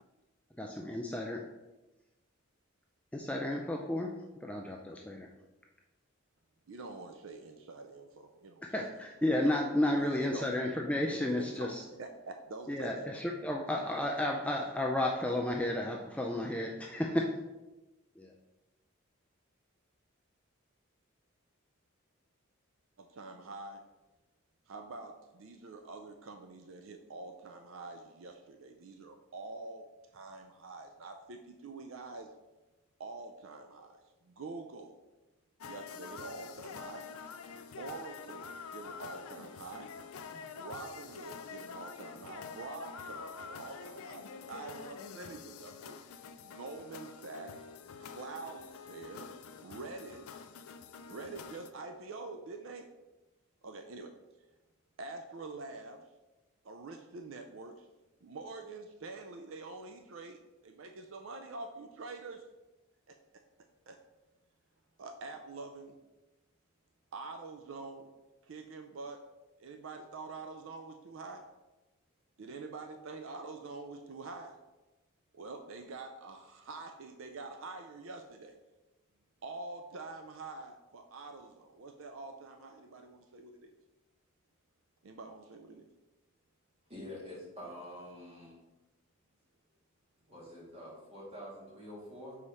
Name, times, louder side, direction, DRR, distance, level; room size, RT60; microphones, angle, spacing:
voice 1, 0.6-1.4 3.1-5.3 8.6-11.8 12.7-17.4 18.2-18.3, left 1 dB, 5° left, 0 dB, 0.4 m, -32 dB
voice 2, 6.7-8.7 9.4-9.6 9.9-10.5 11.4-13.1 23.0-23.8 24.7-29.9 30.1-32.3 33.0-35.0 35.6-37.0 37.8-39.9 40.5-46.0 46.4-47.7 48.0-49.3 49.6-50.4 51.1-52.9 53.6-54.1 55.0-56.0 56.6-57.9 58.2-62.5 63.1-63.2 63.9-64.0 65.0-66.0 67.1-68.1 68.4-69.2 69.6-71.4 72.4-74.6 75.3-78.6 79.4-83.7 85.0-85.8, right 3 dB, 65° right, 5 dB, 0.5 m, -46 dB
sound 1, 35.6-51.7, left 6 dB, 85° left, 0.5 m, -47 dB
voice 3, 86.9-88.6 90.3-92.4, left 1 dB, 30° right, -6 dB, 2.2 m, -46 dB
4.9 x 4.2 x 5.4 m, 1.1 s
head